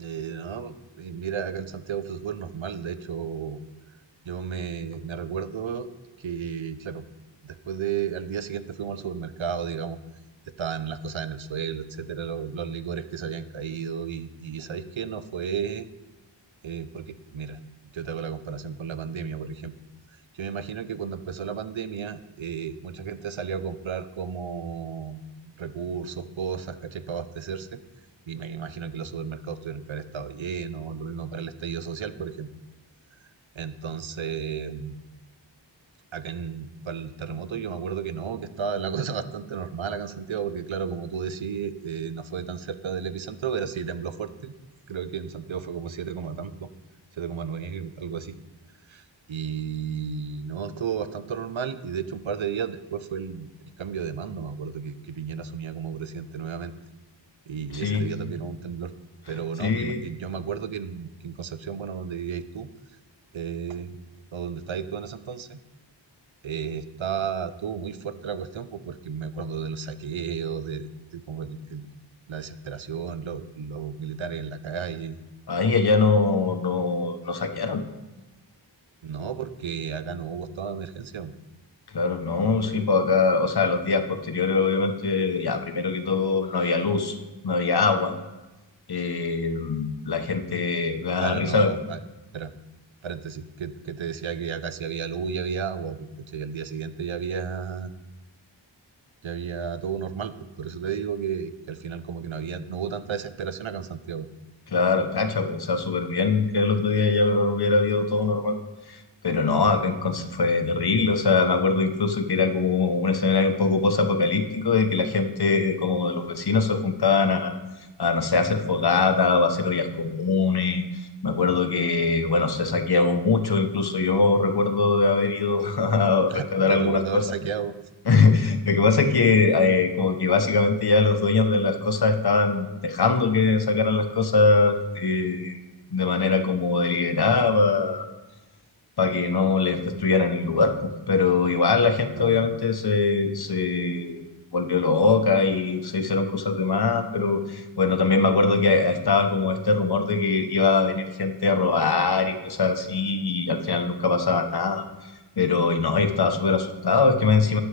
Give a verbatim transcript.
Eh, no, y mira, acá en Santiago fue súper normal. De hecho, yo me, me recuerdo que, claro, después de, al día siguiente fuimos al supermercado, digamos, estaban las cosas en el suelo, etcétera, los, los licores que se habían caído. Y, y ¿sabéis qué? No fue, eh, porque, mira, yo te hago la comparación con la pandemia, por ejemplo. Yo me imagino que cuando empezó la pandemia, eh, mucha gente salió a comprar como recursos, cosas, ¿cachai? Para abastecerse. Y me imagino que los supermercados tuvieron que haber estado llenos, lo mismo para el estallido social, por ejemplo. Entonces, acá en, para el terremoto yo me acuerdo que no, que estaba la cosa bastante normal acá en Santiago, porque claro, como tú decís, eh, no fue tan cerca del epicentro, pero sí tembló fuerte. Creo que en Santiago fue como siete, tanto, siete coma nueve, algo así. Y no, estuvo bastante normal y de hecho un par de días después fue el, el cambio de mando, me acuerdo que, que Piñera asumía como presidente nuevamente y ese día Sí, también hubo un temblor. Pero no, me- sí, yo me acuerdo que en, que en Concepción, bueno, donde vivías tú, eh, o donde estabas tú en ese entonces, eh, está, estuvo muy fuerte la cuestión, pues, porque me acuerdo de los saqueos, de, de como el- el- la desesperación, los, los militares en la calle. ahí allá no, no, no saquearon. No, porque acá no hubo estado de emergencia. Claro, no, sí, pues acá, o sea, los días posteriores, obviamente, ya, primero que todo, no había luz, no había agua, eh, la gente, me da Claro, no, risa. ah, espera, paréntesis, que, que te decía que acá sí había luz y había agua, pues, ¿cachai? Y al día siguiente ya había, ya había todo normal, pues, por eso te digo que, que al final como que no había, no hubo tanta desesperación acá en Santiago. Claro, cacha, pensaba súper bien que el otro día ya hubiera habido todo normal. Pero no, acá en Conce fue terrible, o sea, me acuerdo incluso que era como un escenario un poco post-apocalíptico, de que la gente, como de los vecinos, se juntaban a, a, no sé, a hacer fogata o a hacer ollas comunes. Me acuerdo que, bueno, se saqueaba mucho, incluso yo recuerdo de haber ido a Yo, rescatar yo algunas recuerdo haber cosas. saqueado, Lo que pasa es que eh, como que básicamente ya los dueños de las cosas estaban dejando que sacaran las cosas eh, de manera como deliberada para que no les destruyeran el lugar, pues. Pero igual la gente obviamente se, se volvió loca y se hicieron cosas de más, pero bueno, también me acuerdo que estaba como este rumor de que iba a venir gente a robar y cosas así y al final nunca pasaba nada. Pero y no, yo estaba súper asustado, es que me encima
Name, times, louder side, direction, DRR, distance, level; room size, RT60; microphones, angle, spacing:
voice 1, 0.0-3.6 4.3-5.9 6.2-7.0 7.4-10.0 10.6-15.9 16.6-17.6 17.9-19.8 20.3-25.2 25.5-27.8 28.3-32.5 33.6-35.0 36.1-44.5 44.9-46.7 47.2-48.4 48.9-53.5 53.8-56.7 57.5-58.9 59.3-62.7 63.3-64.0 64.3-65.6 66.4-71.9 72.3-75.2 79.0-81.3 86.6-86.7 91.2-92.0 92.3-92.5 93.0-97.9 99.2-104.3 126.3-127.8 142.1-142.5, right 7 dB, 80° right, 12 dB, 0.6 m, -33 dB
voice 2, 57.7-58.1 59.6-60.0 75.5-77.8 81.9-87.2 87.4-88.1 88.9-91.7 104.7-108.6 108.9-109.0 109.2-117.5 118.0-120.8 121.2-127.2 128.1-135.6 135.9-138.1 139.0-144.3 144.5-154.9 155.4-157.6, left 4 dB, 55° left, 8 dB, 0.8 m, -22 dB
11.0 x 6.9 x 3.2 m, 1.1 s
wide cardioid pair, 50°, 46 cm